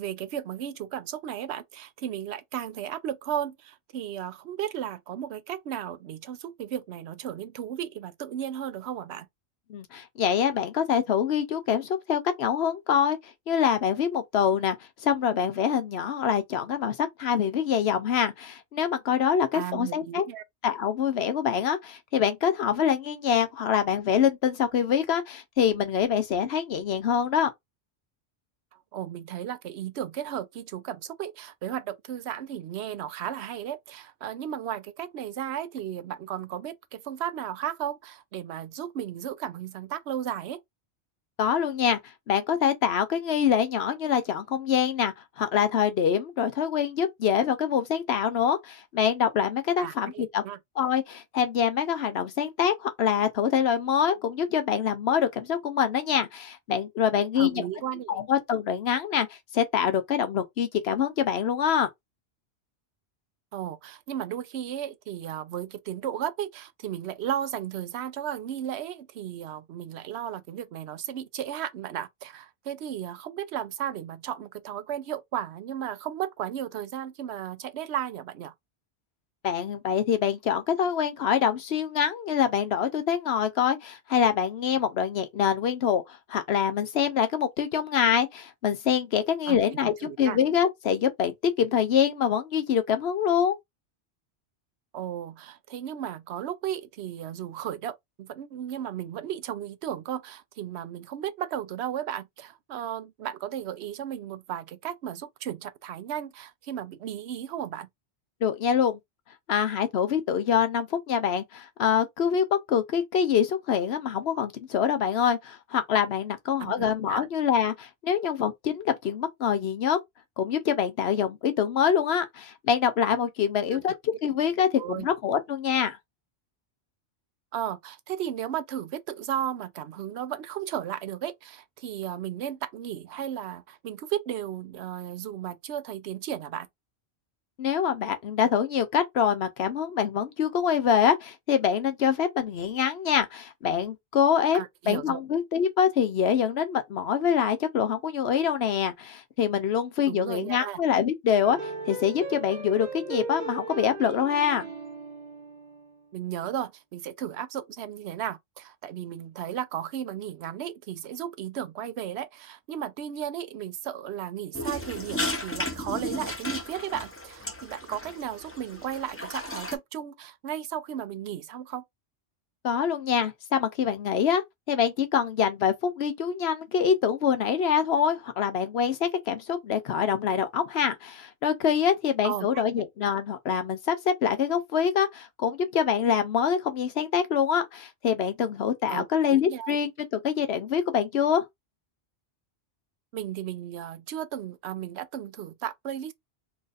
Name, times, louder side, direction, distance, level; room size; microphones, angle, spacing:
voice 1, 0.0-9.3 19.5-20.4 28.7-40.6 49.8-50.6 57.4-58.2 63.5-78.5 89.5-90.4 94.9-107.9 116.6-117.3 123.7-123.9 124.8-125.1 127.5-136.7 144.5-145.2 150.1-150.8 156.1-171.8 182.2-182.7 188.9-189.8 193.1-196.1, right 10 dB, 80° right, 0.8 m, -34 dB
voice 2, 9.7-13.2 13.5-14.8 15.0-20.3 20.6-27.5 41.4-42.0 42.3-50.4 50.8-57.7 58.1-61.9 79.4-93.6 108.4-109.0 109.5-120.0 120.4-126.0 137.6-144.6 144.9-154.7 172.6-174.4 174.7-191.4, left 8 dB, 75° left, 0.9 m, -25 dB
sound 1, 151.4-156.1, right 3 dB, 45° right, 1.0 m, -38 dB
sound 2, 164.5-169.8, left 1 dB, 15° left, 0.7 m, -34 dB
2.9 x 2.4 x 4.0 m
omnidirectional pair, 1.1 m